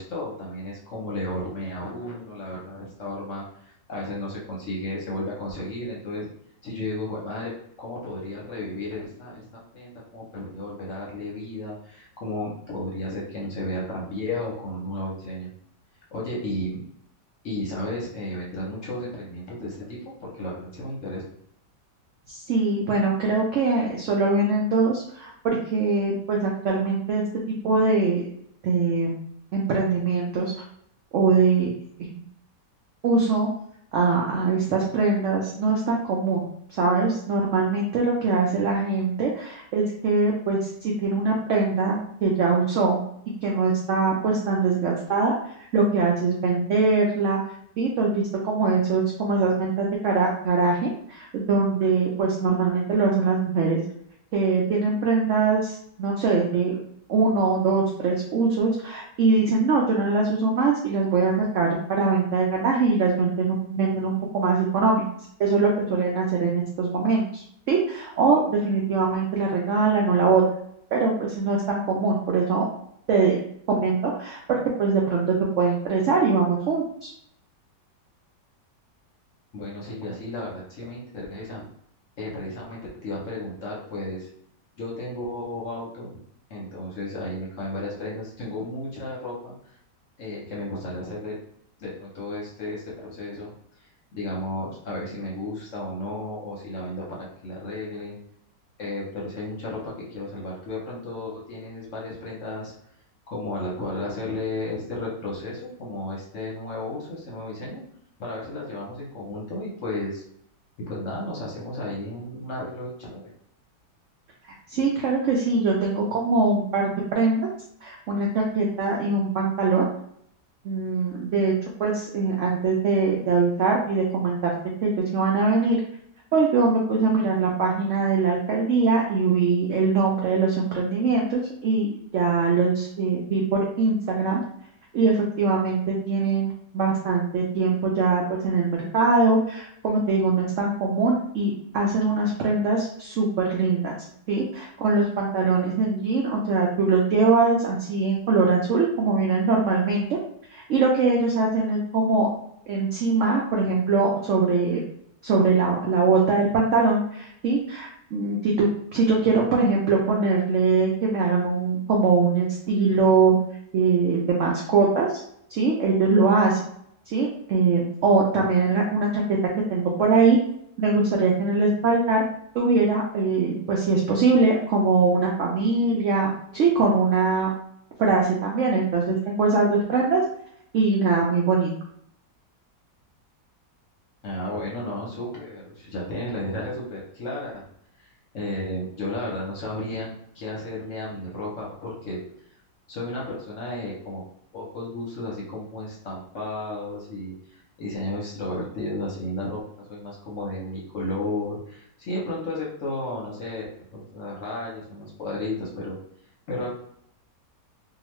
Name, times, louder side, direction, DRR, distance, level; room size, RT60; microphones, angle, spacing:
voice 1, 0.0-3.4 3.9-6.3 6.6-7.5 7.8-15.5 16.1-16.8 17.4-21.3 79.5-81.7 82.2-84.3 84.8-86.1 86.5-89.5 90.2-91.4 91.8-93.5 94.1-98.2 98.8-102.7 103.3-107.8 108.2-110.2 110.9-113.2 184.2-187.6 188.0-188.1 188.3-192.2 192.9-194.2 194.5-203.7 203.9-205.9 206.5-206.7, left 1 dB, 55° left, -4 dB, 0.9 m, -33 dB
voice 2, 22.3-28.2 28.6-29.3 29.5-30.5 31.1-31.7 32.0-32.1 33.0-33.5 33.9-43.0 43.4-45.4 45.7-47.4 47.8-53.8 54.3-56.8 57.1-65.0 65.4-70.4 70.9-72.7 73.1-73.4 73.7-77.1 114.7-117.5 117.8-119.9 120.6-121.5 121.8-124.5 124.8-125.8 126.3-134.4 134.9-143.9 144.3-150.2 150.5-152.3 152.7-154.8 155.2-163.3 163.7-165.1 165.5-166.6 167.1-169.4 169.7-170.4 170.8-172.2 172.5-177.5 178.0-180.2 180.7-181.7, right 4 dB, 90° right, -1 dB, 0.6 m, -22 dB
2.8 x 2.3 x 3.0 m, 0.69 s
omnidirectional pair, 1.9 m